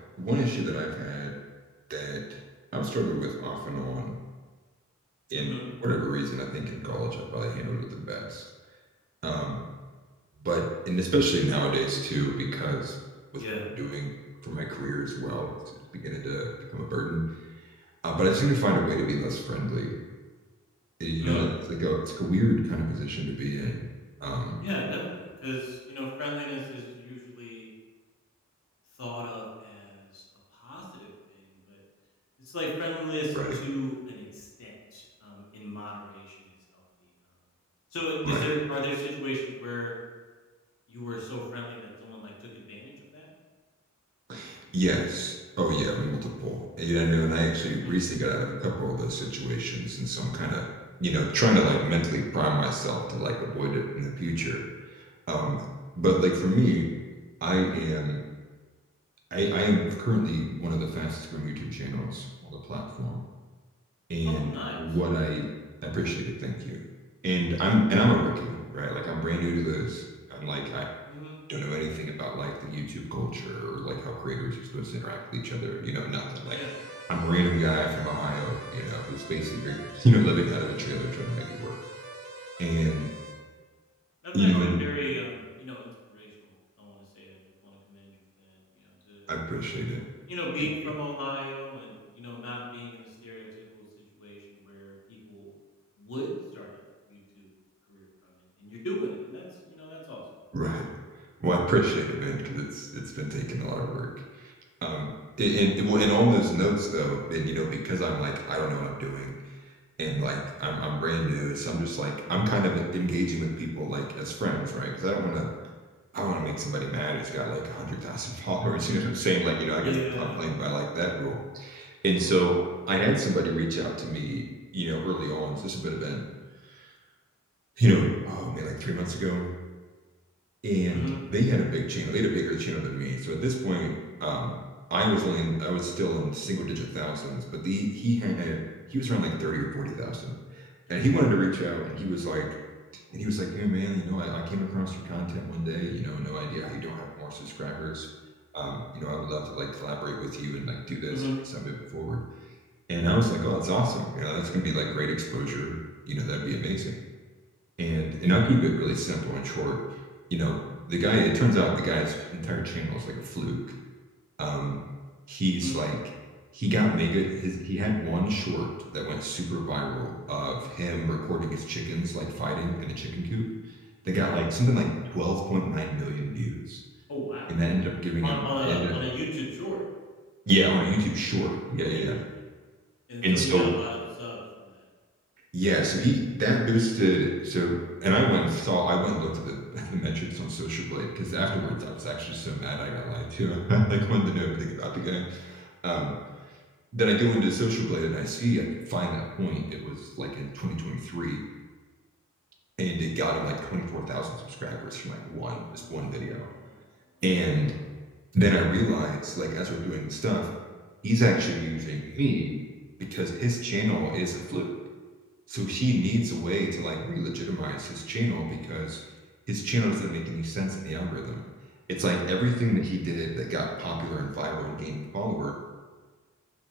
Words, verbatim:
One issue that I've had that I've struggled with off and on, in Mhm. whatever reason, I think in college I probably handled it the best. Um, but and especially nowadays too, because with what Yeah. I'm doing for my career as well, it's beginning to become a burden. Uh, but I seem to find a way to be less friendly. You know, Mm. it's like a it's like a weird kind of position to be in. Um, Yeah, definitely. Because you know, friendliness is usually thought of as a positive thing, but it's like friendliness right, to an extent, um, in moderation is healthy. Um, so does right. there are there situations where you were so friendly that someone like took advantage of that? Yes. Oh yeah, multiple. And, you know, and I actually Mm. recently got out of a couple of those situations, and so I'm kind of, you know, trying to like mentally prime myself to like avoid it in the future. Um, but like for me, I am I, I am currently one of the fastest growing YouTube channels on the platform. Oh, And nice. what I I appreciate it, thank you. And I'm and I'm a rookie, right? Like I'm brand new to this. I'm like I Mhm. don't know anything about like the YouTube culture or like how creators are supposed to interact with each other. You know, nothing. Like Yeah. I'm a random guy from Ohio, you know, who's basically you know living out of a trailer trying to make it work. And That's you actually know, very, um, you know, inspirational. I want to say I like want to commend you for that. You know, to I appreciate it. you know, Thank being you. from Ohio and, you know, not being in a stereotypical situation where people would start a YouTube career from and, and you're doing it. And that's, you know, that's awesome. Right. Well, I appreciate it, man, because it's it's been taking a lot of work. Um, and, and well, and on those notes though, and you know, because I'm like I don't know what I'm doing, and like I'm I'm brand new, so I'm just like I'm kind of engaging with people like as friends, right? Because I don't want to I don't want to make somebody mad who's got like a hundred thousand followers. You know what I'm saying? Like you know, I guess I'm not Yeah. playing by like that rule. And so I had somebody reach out to me, you know, early on. So this would have been, you know, oh man, like three months ago, and Hmm. they had a big channel. They had a bigger channel than me. So at this point, um, I was only in, I was still in single digit thousands, but the he had he was around like thirty or forty thousand. And he wanted to reach out and he was like and he was like, "Hey man, you know, I, I came across your content one day, you know, no idea how you don't have more subscribers. Um, you know, I would love to like collaborate with you and like do this and Hmm. get something moving forward." And I was like, "Oh, that's awesome. You know, that's gonna be like great exposure. You know, that'd be amazing." And and I'll keep it really simple and short. You know, the guy, it turns out the guy's entire channel is like a fluke. Um, he's Hmm. like, he got mega, his, he had one short that went super viral of him recording his chickens like fighting in a chicken coop. They got like something like twelve point nine million views. Oh, wow. And that ended up giving On, him, on it a, ended up, on a YouTube short. yeah, on a YouTube short. Yeah, yeah, yeah. Interesting. And And so he got a so lot of subs from that. yeah, so he that boosted so and I went and saw I went and looked at the, the metrics on Social Blade because afterwards I was actually so mad I got lied to. I like wanted to know everything about the guy. Um, then I go into Social Blade and I see I can find that point. It was like in twenty twenty-three, and it got him like twenty-four thousand subscribers from like one this one video. And then I realized, like, as we're doing the stuff, he's actually using me because his channel is a fluke. So he needs a way to like re-legitimize his channel because his channel doesn't make any sense in the algorithm. It's like everything that he did that got popular and viral and gained follower,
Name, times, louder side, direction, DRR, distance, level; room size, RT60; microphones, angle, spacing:
voice 1, 0.0-1.3 1.9-2.4 2.7-4.2 5.3-5.5 5.8-8.4 9.2-9.6 10.4-13.0 13.3-13.4 13.8-14.2 14.4-15.5 16.0-17.2 18.0-19.9 21.0-21.5 21.8-23.9 24.2-24.6 33.3-33.6 38.2-38.5 44.3-50.7 51.0-55.6 56.0-56.9 57.4-58.2 59.3-63.2 64.1-65.5 65.8-66.8 67.2-70.9 71.5-76.6 77.1-81.8 82.6-83.1 84.3-84.8 89.3-90.0 100.5-100.9 101.4-104.1 104.4-104.5 104.8-105.1 105.4-109.5 110.0-115.5 116.1-122.6 122.9-124.5 124.7-126.3 126.7-126.9 127.8-129.4 130.6-133.9 134.2-134.5 134.9-138.6 138.9-142.5 143.1-148.1 148.5-151.2 151.5-152.2 152.9-155.8 156.1-157.0 157.8-160.0 160.3-160.6 160.9-163.6 164.4-164.8 165.3-166.0 166.5-173.8 174.0-176.8 177.5-178.9 180.5-182.2 183.2-183.7 185.5-196.2 196.9-201.4 202.8-206.5 207.2-207.7 208.3-210.5 211.0-212.6 213.1-214.7 215.5-219.0 219.5-221.4 221.9-225.5, right 1 dB, 40° right, 1 dB, 0.4 m, -28 dB
voice 2, 5.4-5.7 13.4-13.6 21.2-21.5 24.6-27.7 29.0-30.2 30.5-31.8 32.4-36.8 37.9-39.9 40.9-43.3 47.7-48.0 64.2-64.8 71.1-71.4 76.5-76.7 84.2-88.1 88.4-89.3 90.3-93.8 94.2-95.5 96.0-96.8 97.1-97.5 97.9-98.3 98.6-100.2 119.8-120.4 122.2-122.4 130.9-131.2 140.9-141.1 151.1-151.4 165.6-165.9 174.2-174.4 177.1-177.5 178.2-179.8 181.9-182.2 183.1-184.9 205.6-206.8, equal, 65° left, -3 dB, 0.6 m, -36 dB
sound 1, 76.5-83.3, right 2 dB, 90° right, 0.6 m, -43 dB
2.8 x 2.2 x 2.7 m, 1.4 s
head